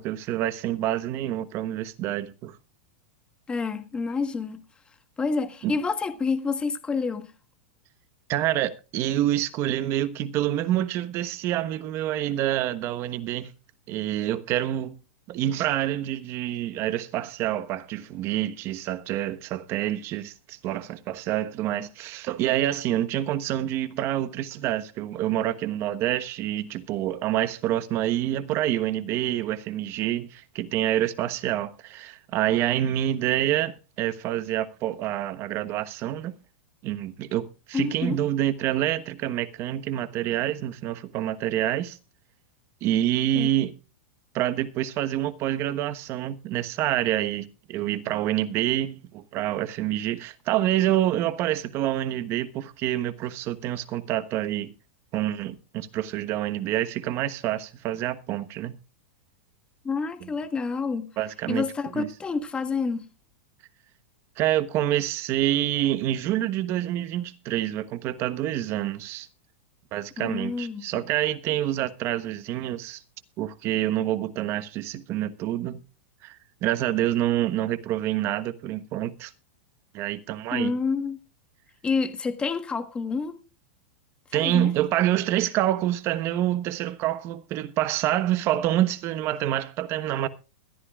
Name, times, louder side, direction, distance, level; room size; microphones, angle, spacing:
voice 1, 0.0-2.6 5.6-5.7 8.3-13.5 13.9-15.0 15.3-36.4 36.8-42.0 42.8-43.7 44.3-54.7 55.1-58.8 60.2-60.3 61.2-61.7 61.9-62.1 64.4-69.3 69.9-73.0 73.4-75.8 76.2-79.3 79.9-80.7 84.3-90.3, right 13 dB, 40° right, 1.2 m, -27 dB
voice 2, 3.5-4.6 5.2-7.3 37.7-38.2 43.3-43.5 59.8-61.1 61.5-63.1 70.2-70.8 80.5-81.2 81.8-83.4 84.3-84.7, left 4 dB, 15° left, 1.4 m, -28 dB
21.0 x 13.5 x 2.4 m
hypercardioid pair, 130°, 7 cm